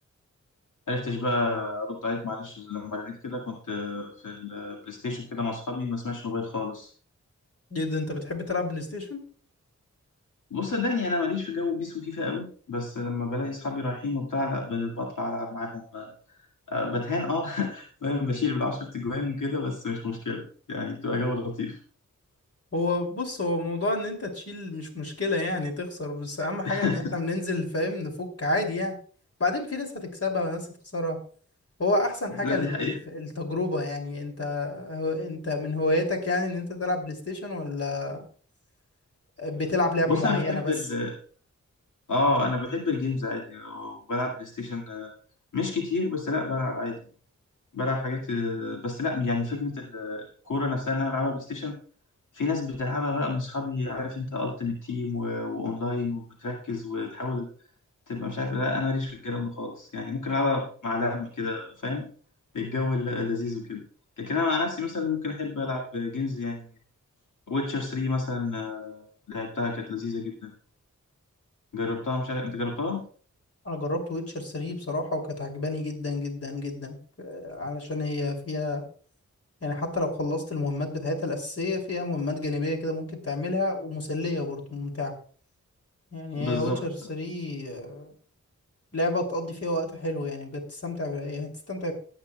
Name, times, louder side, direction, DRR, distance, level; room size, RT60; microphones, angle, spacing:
voice 1, 0.9-6.9 10.5-16.1 16.7-20.4 20.7-21.8 26.6-27.1 32.4-33.0 40.1-41.1 42.1-45.1 45.5-47.0 47.7-51.8 52.3-57.5 58.1-62.0 62.5-63.8 64.2-66.7 67.5-70.5 71.7-73.0 86.4-86.8, left 3 dB, 90° left, 0 dB, 2.0 m, -29 dB
voice 2, 7.7-9.2 22.7-29.0 29.4-30.7 30.9-31.2 31.8-38.2 39.4-40.7 73.6-78.9 79.6-85.1 86.1-88.1 88.9-91.9, left 2 dB, 50° left, 2 dB, 2.9 m, -29 dB
19.0 x 8.8 x 2.3 m, 0.43 s
wide cardioid pair, 75°, 30 cm